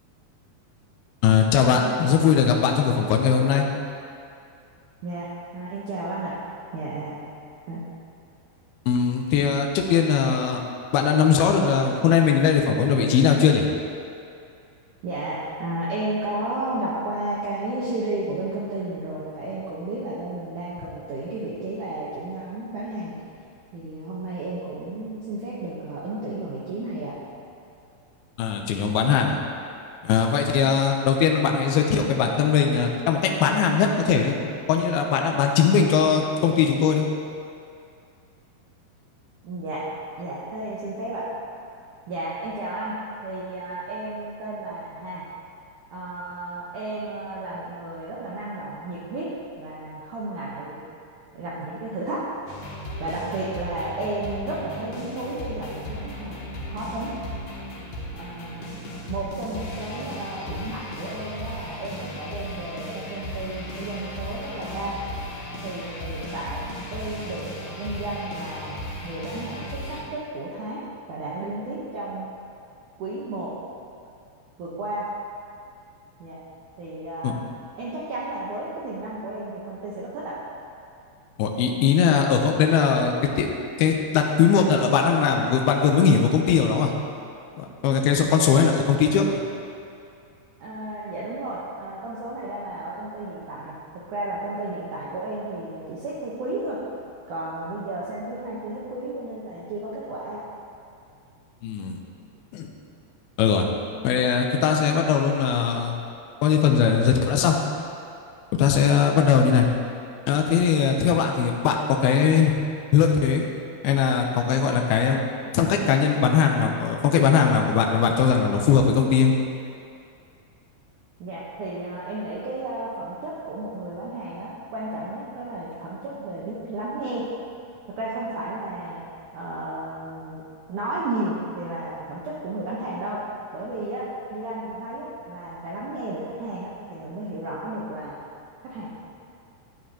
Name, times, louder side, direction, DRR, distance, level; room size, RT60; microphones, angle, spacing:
voice 1, 1.2-3.7 8.9-10.6 10.9-13.7 28.4-29.4 30.0-34.4 34.7-37.1 77.2-77.3 81.4-83.5 83.8-86.9 87.6-89.4 101.6-102.0 102.5-102.7 103.4-103.7 104.0-105.9 106.4-107.6 108.6-109.7 110.3-112.5 112.9-113.5 113.8-115.2 115.5-119.3, left 7 dB, 85° left, 2 dB, 2.3 m, -20 dB
voice 2, 5.0-6.4 6.7-7.2 7.7-7.8 15.0-23.2 23.7-27.2 39.4-39.9 40.2-41.3 42.1-45.3 45.9-49.3 49.6-50.8 51.3-52.3 53.0-57.1 58.1-58.7 59.1-65.0 65.6-70.8 71.1-72.3 73.0-73.5 74.6-75.1 76.2-76.4 76.8-77.4 77.8-80.4 88.3-88.7 90.6-93.8 94.1-96.8 97.3-100.4 121.2-127.3 128.0-129.0 129.3-130.4 130.7-133.2 133.5-138.2 138.6-138.9, right 2 dB, 85° right, -6 dB, 1.7 m, -32 dB
sound 1, 52.5-70.0, left 1 dB, 60° left, 2.1 m, -36 dB
13.0 x 9.4 x 2.9 m, 2.5 s
omnidirectional pair, 5.2 m